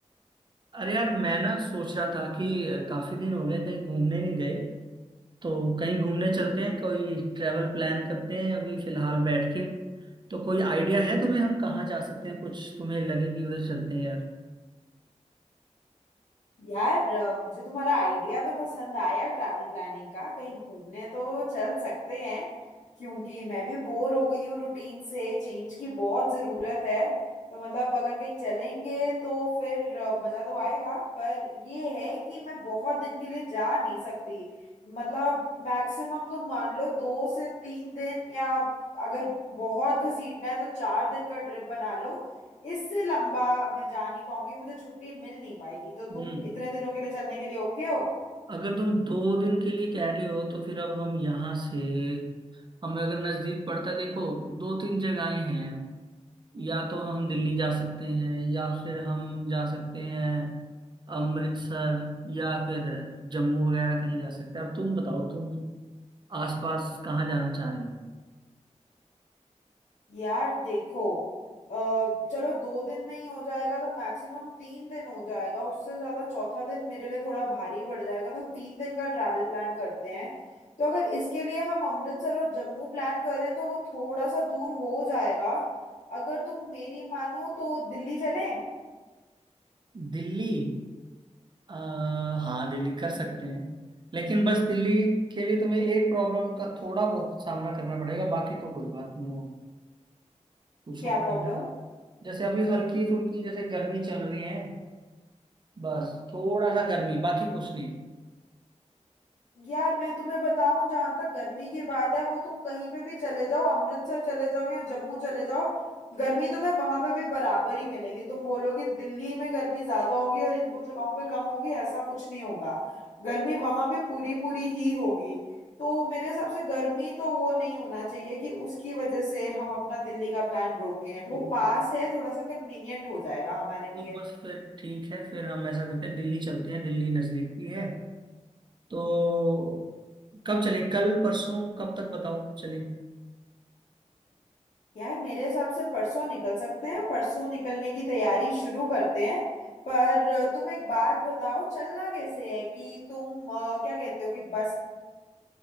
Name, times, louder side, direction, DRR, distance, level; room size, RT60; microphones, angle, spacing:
voice 1, 0.7-4.7 5.4-9.7 10.3-14.2 46.1-46.6 48.5-52.3 52.8-55.9 56.5-60.6 61.1-65.7 66.3-68.0 89.9-90.8 91.7-93.7 94.1-99.5 100.9-101.5 102.2-104.8 105.8-107.9 131.3-131.6 134.0-138.0 138.9-139.8 140.4-142.9, right 2 dB, 40° right, 2 dB, 0.3 m, -29 dB
voice 2, 16.6-22.5 23.0-27.2 27.5-34.5 34.8-42.2 42.6-48.1 70.1-71.2 71.7-80.3 80.8-85.6 86.1-88.6 101.0-101.7 109.6-115.8 116.1-122.8 123.2-125.4 125.8-134.2 144.9-149.4 149.9-154.7, left 1 dB, 75° left, -10 dB, 0.6 m, -30 dB
2.6 x 2.1 x 2.4 m, 1.3 s
wide cardioid pair, 55°, 12 cm